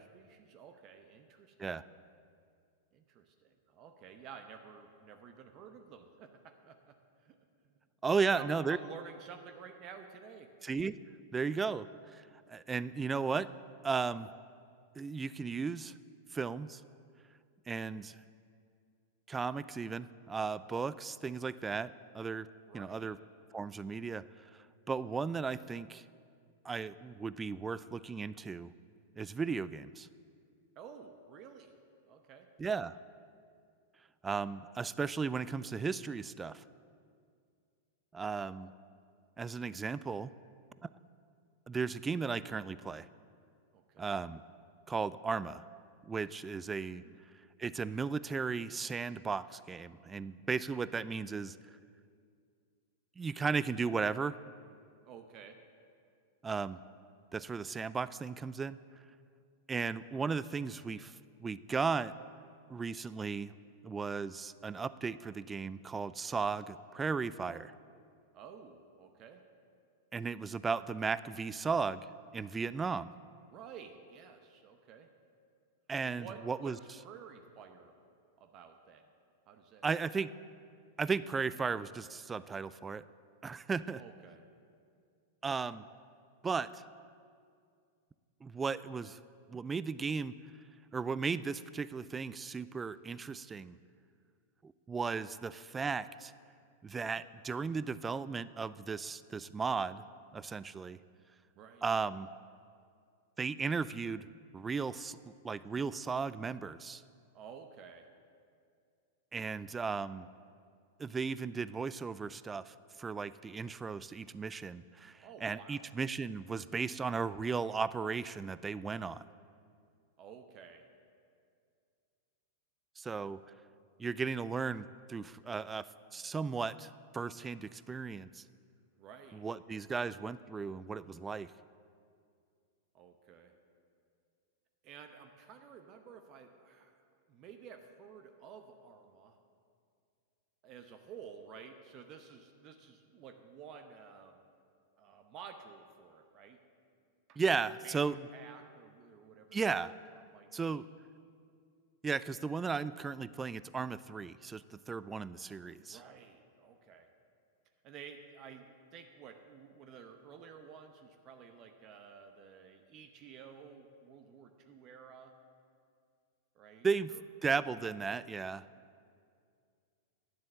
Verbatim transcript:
species. Okay, Yeah. interesting. Interesting. Okay, yeah, I never never even heard of them. Oh, yeah, I'm no, they're I'm learning something right now today. See? There you go. A and you know what? Um, you can use films and comics even, uh, books, things like that, other, you know, Right. other forms of media, but one that I think I would be worth looking into is video games. Oh, really? Okay. Yeah, um, especially when it comes to history stuff. Um, as an example, there's a game that I currently play, Okay. um, called Arma, which is a it's a military sandbox game, and basically what that means is you kinda can do whatever, Okay. um, that's where the sandbox thing comes in, and one of the things we've we got recently was an update for the game called SOG Prairie Fire, Oh, okay. and it was about the Mac v SOG in Vietnam, Right, yes, okay. and What what what's was Prairie Fire about then? How does that I I think I think Prairie Fire was just a subtitle for it. Okay. Um, but what was what made the game or what made this particular thing super interesting was the fact that during the development of this this mod, essentially, Right. um, they interviewed real s- like real SOG members, Okay. and um, they even did voiceover stuff for like the intros to each mission, Oh, and wow. each mission was based on a real operation that they went on. Okay. So you're getting to learn through f- a, a f- somewhat firsthand experience Right. what these guys went through and what it was like. Okay. And I'm trying to remember if I maybe I've heard of Arma as a whole, right? So this is this is like one uh, uh, module for it, right? Yeah. Expansion So pack or, or whatever the yeah. term might be. So yeah, because the one that I'm currently playing, it's Arma three, so it's the third one in the series. Right. Okay. And they, I think, what one of their earlier ones was probably like uh, the E T O World War Two era, right? They've dabbled in that, yeah.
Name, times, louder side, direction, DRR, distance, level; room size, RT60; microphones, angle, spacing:
voice 1, 0.0-1.7 2.9-7.4 7.6-7.8 8.2-10.5 22.6-23.1 30.8-31.7 32.1-32.5 43.7-44.2 47.0-47.2 55.0-55.6 68.3-69.4 73.5-75.1 76.0-76.8 77.0-77.9 78.4-79.1 79.5-79.8 84.0-84.4 101.5-101.8 107.3-108.1 115.2-115.9 120.2-120.9 129.0-129.4 132.9-133.5 134.8-137.0 137.3-139.4 140.6-144.4 145.0-146.6 147.3-147.6 147.8-148.0 148.3-149.8 150.1-150.8 155.8-157.1 157.8-165.3 166.5-167.2 167.6-168.4, right 7 dB, 40° right, 6 dB, 0.8 m, -52 dB
voice 2, 8.0-8.8 10.6-11.0 11.3-13.5 13.8-14.3 15.0-15.9 16.3-16.8 17.7-18.2 19.3-22.5 22.7-23.2 23.5-24.2 24.9-26.0 26.6-28.7 29.2-30.1 32.6-33.0 34.2-36.6 38.1-38.7 39.4-40.3 40.8-40.9 41.7-43.1 44.0-44.4 44.9-45.6 46.0-47.0 47.6-51.6 53.2-54.4 56.4-56.8 57.3-58.8 59.7-62.1 62.7-63.5 63.8-67.7 70.1-72.1 72.3-73.1 75.9-76.8 79.8-80.3 81.0-83.0 83.4-84.0 85.4-85.9 86.4-86.8 88.4-89.2 89.5-90.3 90.9-93.8 94.6-96.3 96.8-100.0 100.3-101.0 101.8-102.3 103.4-104.3 104.5-105.2 105.4-107.0 109.3-110.3 111.0-119.2 123.0-123.4 124.0-125.9 126.1-128.4 129.3-131.5 147.4-148.3 149.5-149.9 150.5-150.8 152.0-156.0 166.8-167.1 167.4-168.6, right 5 dB, 15° right, 17 dB, 0.3 m, -35 dB
9.9 x 7.6 x 7.1 m, 2.3 s
hypercardioid pair, 100°, 0 cm